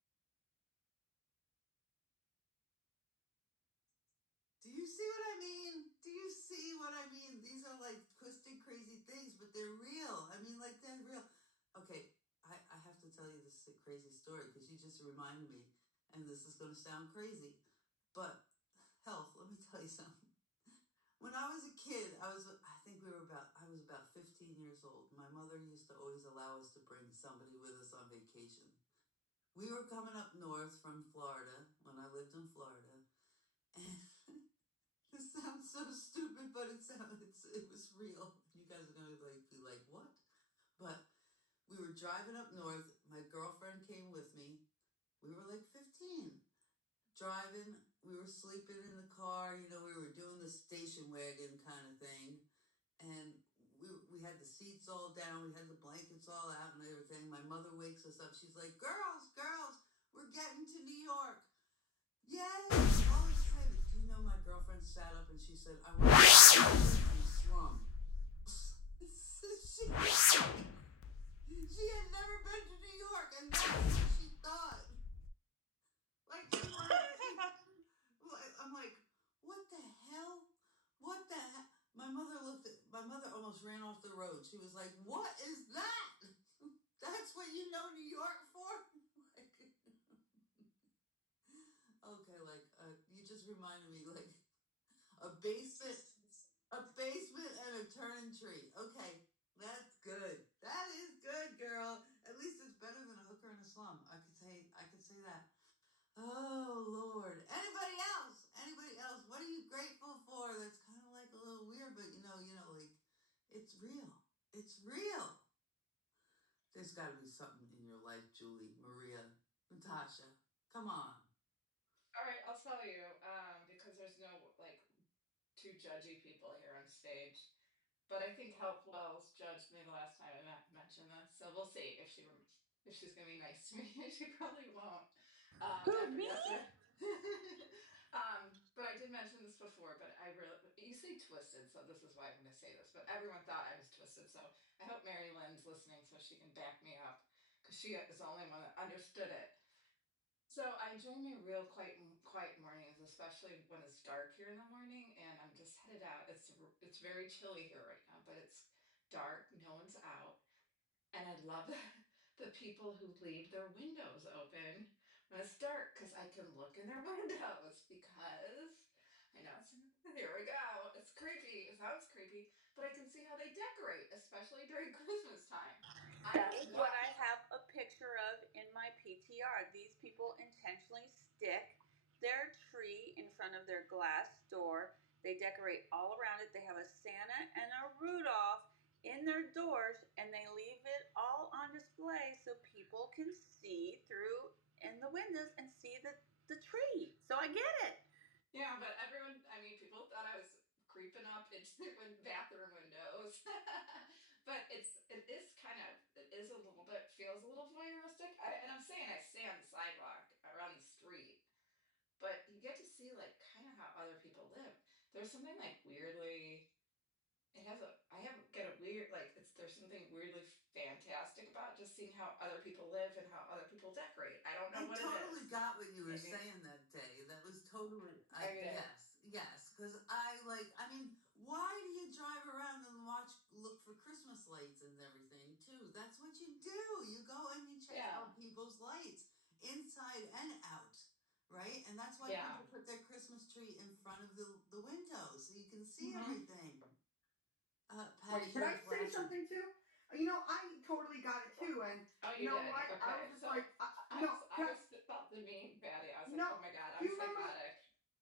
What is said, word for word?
Do you see what I mean? Do you see what I mean? These are like twisted, crazy things, but they're real. I mean, like, they're real. Okay, I, I have to tell you this crazy story because you just reminded me, and this is going to sound crazy, but health, let me tell you something. When I was a kid, I was, I think we were about, I was about fifteen years old. My mother used to always allow us to bring somebody with us on vacation. We were coming up north from Florida when I lived in Florida, and this sounds so stupid, but it sounded, it's, it was real. You guys are going to like be like, what? But we were driving up north. My girlfriend came with me. We were like fifteen. Driving, we were sleeping in the car, you know, we were doing the station wagon kind of thing, and we we had the seats all down, we had the blankets all out and everything. My mother wakes us up, she's like, girls, girls, we're getting to New York. Yay! All excited. Do you know my girlfriend sat up and she said, I want to go to the slum. she, she had never been to New York, and that's what she thought. Like, I'm like, what the hell? What the hell? My mother looked at, my mother almost ran off the road. She was like, what is that? That's what you know New York for? Like, okay, like, uh, you just reminded me, like, a basement, a basement and a turning tree. Okay, that's good. That is good, girl. At least it's better than a hooker in a slum. I could say, I could say that. Oh, Lord. Anybody else? Anybody else? What are you grateful for? That's kind of like a little weird, but you know, you know, like, it's real. It's real. There's got to be something in your life, Julie, Maria, Natasha. Come on. All right, I'll tell you, um, because there's no, like, two judgy people here on stage. But I think Health Wells judged me the last time I mentioned this, so we'll see if she if she's going to be nice to me. She probably won't. Um, Who, me? um, but I did mention this before, but I really, you say twisted, so this is why I'm going to say this, but everyone thought I was twisted, so I hope Mary Lynn's listening so she can back me up, because she is the only one that understood it. So I enjoy my real quiet, quiet mornings, especially when it's dark here in the morning, and I'm just headed out. It's, it's very chilly here right now, but it's dark, no one's out, and I love the people who leave their windows open when it's dark, because I can look in their windows, because, I know, it's, here we go, it's creepy, it sounds creepy, but I can see how they decorate, especially during Christmas time. That is what I have a picture of in my P T R. These people intentionally stick their tree in front of their glass door. They decorate all around it. They have a Santa and a Rudolph in their doors, and they leave it all on display so people can see through in the windows and see the, the tree. So I get it. Yeah, but everyone, I mean, people thought I was creeping up into the bathroom windows. But it's, it is kind of, it is a little bit, feels a little voyeuristic. I, and I'm saying I stay on the sidewalk around the street. But you get to see, like, kind of how other people live. There's something, like, weirdly, it has a, I have, get a weird, like, it's, there's something weirdly fantastic about just seeing how other people live and how other people decorate. I don't know I what totally it is. I totally got what you were I mean, saying that day. That was totally, I, I yes, yes. Because I, like, I mean, why do you drive around and watch, look for Christmas lights and everything, too? That's what you do. You go and you check yeah. out people's lights, inside and out. Right? And that's why yeah. people put their Christmas tree in front of the, the window so you can see mm-hmm. everything. Uh, Patty, Wait, can I say something too? You know, I totally got it too, and oh, you, you know did. what? Okay. I was just so like, I, I, no, was, I was thought the meme, Patty. I was no, like, oh my god, I'm psychotic. Remember,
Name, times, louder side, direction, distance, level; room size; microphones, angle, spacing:
voice 1, 4.6-11.5 11.7-12.1 12.4-15.7 16.1-17.6 18.1-18.4 18.7-20.3 20.7-20.8 21.2-28.8 29.5-33.0 33.7-34.4 35.1-40.4 40.8-41.0 41.7-44.6 45.2-46.4 47.1-52.4 53.0-59.8 60.1-61.4 62.2-67.9 68.5-70.7 71.5-75.0 76.3-77.0 77.2-77.3 78.0-79.0 79.4-81.6 81.9-86.3 86.6-86.7 87.0-90.7 91.5-94.4 95.0-96.0 96.7-99.2 99.6-112.9 113.5-114.2 114.5-115.4 116.7-119.3 119.7-120.3 120.7-121.2 224.7-228.9 229.2-239.1 239.6-241.0 241.5-246.9 247.9-249.3, left 1 dB, 20° left, 1.0 m, -52 dB
sound 1, 62.7-65.4 65.9-69.1 69.6-72.7 73.5-74.4 74.7-75.3, left 7 dB, 80° left, 0.3 m, -30 dB
voice 2, 76.5-77.6 135.5-135.6 135.9-136.6 175.8-181.1 181.4-181.7 182.2-184.9 185.2-188.6 189.0-194.5 194.8-196.2 196.5-198.0, right 7 dB, 70° right, 0.4 m, -43 dB
voice 3, 122.1-124.7 125.6-127.5 128.1-132.6 132.8-136.7 137.0-149.9 150.5-160.6 161.1-176.9 198.5-200.5 200.9-211.3 212.2-216.6 217.5-219.3 219.5-225.3 226.1-226.4 228.4-228.8 237.9-238.3 242.3-242.6 246.0-246.4 251.6-251.7 252.2-253.6 254.1-254.8 255.1-257.7, left 1 dB, 55° left, 1.7 m, -52 dB
voice 4, 248.3-249.7 250.1-252.0 252.4-254.7 256.3-256.6 257.0-257.5, left 2 dB, 35° left, 0.7 m, -44 dB
4.5 x 2.2 x 2.9 m
head